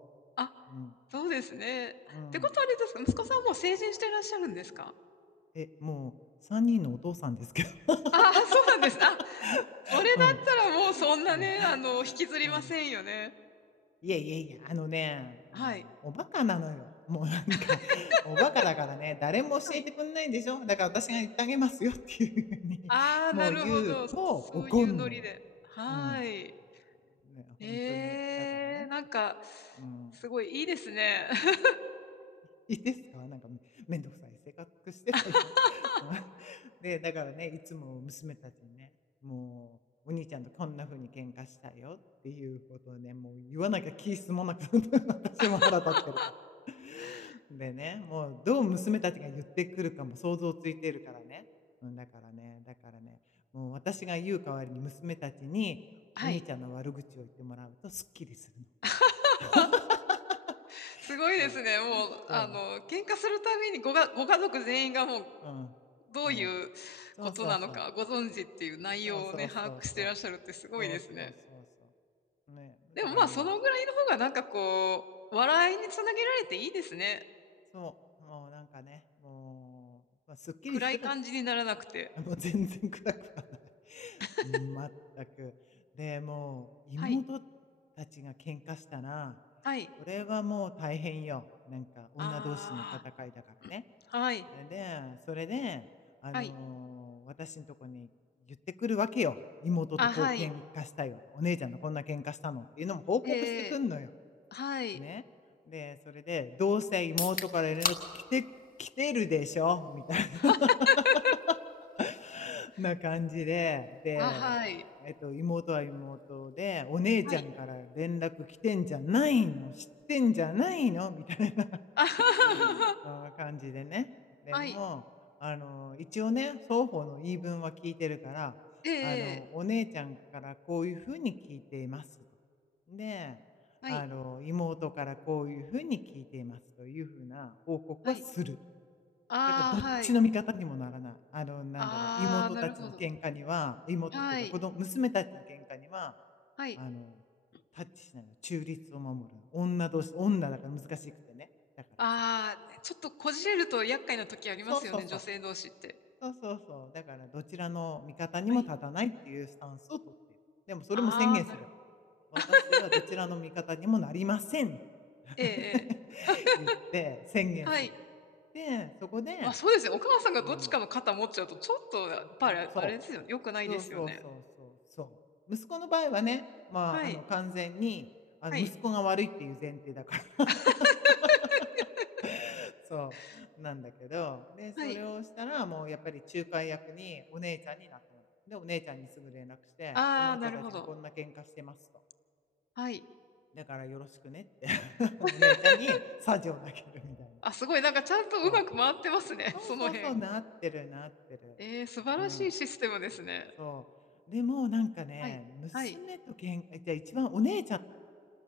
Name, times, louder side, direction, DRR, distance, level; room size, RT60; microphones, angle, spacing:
voice 1, 1.1-4.9 8.1-9.2 9.9-13.3 15.5-15.8 17.5-17.8 18.1-18.4 19.7-19.8 22.9-24.1 24.5-25.3 25.7-26.5 27.6-29.8 30.2-31.8 35.1-36.0 45.4-46.3 47.0-47.4 56.2-56.4 58.8-59.7 60.8-65.3 66.1-71.3 73.0-75.0 75.3-77.2 80.7-82.1 84.2-84.6 87.0-87.2 89.6-89.9 92.2-93.0 93.6-93.7 94.1-94.5 96.3-96.5 100.0-100.5 103.3-103.7 104.5-105.0 110.5-110.6 110.9-111.3 114.2-114.8 117.3-117.4 122.0-123.0 124.5-124.8 128.8-129.4 133.8-134.0 138.0-138.2 139.3-140.1 141.8-142.9 144.1-144.5 146.6-146.8 152.0-152.6 152.8-155.9 158.5-158.7 160.9-161.6 162.4-163.0 165.4-165.8 166.3-166.8 167.7-167.9 169.4-174.2 176.9-177.2 178.5-178.7 180.5-181.6 182.0-182.1 183.1-183.3 184.8-185.0 189.9-190.9 192.8-193.0 195.2-196.0 197.4-200.1 201.6-203.5 205.2-205.4 205.7-205.9, left 7 dB, 85° left, 16 dB, 0.6 m, -30 dB
voice 2, 2.1-2.5 5.5-6.1 6.5-8.1 9.4-10.4 10.8-11.1 11.3-12.2 12.4-12.7 14.0-25.2 25.9-26.2 27.3-28.9 29.8-30.2 32.7-35.3 35.7-38.4 38.6-38.9 39.2-39.8 40.1-42.0 42.2-45.9 46.7-51.4 51.8-53.2 53.5-55.8 56.2-58.3 59.4-60.4 60.9-61.5 61.9-62.0 62.3-62.5 65.4-65.7 66.3-66.5 67.2-67.8 69.1-70.1 70.8-71.6 72.5-72.7 73.1-73.2 77.7-77.9 78.2-80.0 80.4-81.1 82.2-83.3 83.9-84.9 85.2-85.5 86.0-87.4 88.0-89.4 90.1-93.3 93.7-93.8 94.5-95.8 96.2-98.1 98.8-104.1 104.9-105.2 105.7-108.5 108.8-110.7 111.5-111.6 112.0-114.5 115.0-121.8 122.4-122.7 123.0-124.1 124.4-125.0 125.4-128.5 129.0-132.0 132.9-133.4 133.9-137.8 138.1-138.6 139.7-144.1 144.5-146.1 146.8-147.1 147.7-151.5 154.7-155.2 156.2-160.0 160.7-161.5 162.3-162.4 162.8-164.8 165.3-165.8 166.1-167.7 168.5-169.5 172.7-172.9 173.7-174.7 175.0-175.1 175.5-176.4 176.7-178.1 178.4-180.5 181.2-181.3 182.2-188.0 188.5-191.7 193.5-196.0 196.3-197.4 198.4-198.6 199.5-201.1 201.4-201.6 202.2-202.5 203.6-203.8 204.3-207.8, left 6 dB, 45° left, 14 dB, 0.5 m, -35 dB
Fizzy Drink Can Opening B, 107.0-120.9, left 4 dB, 60° left, 1.4 m, -45 dB
28.0 x 18.5 x 7.0 m, 2.4 s
wide cardioid pair, 125°, 16 cm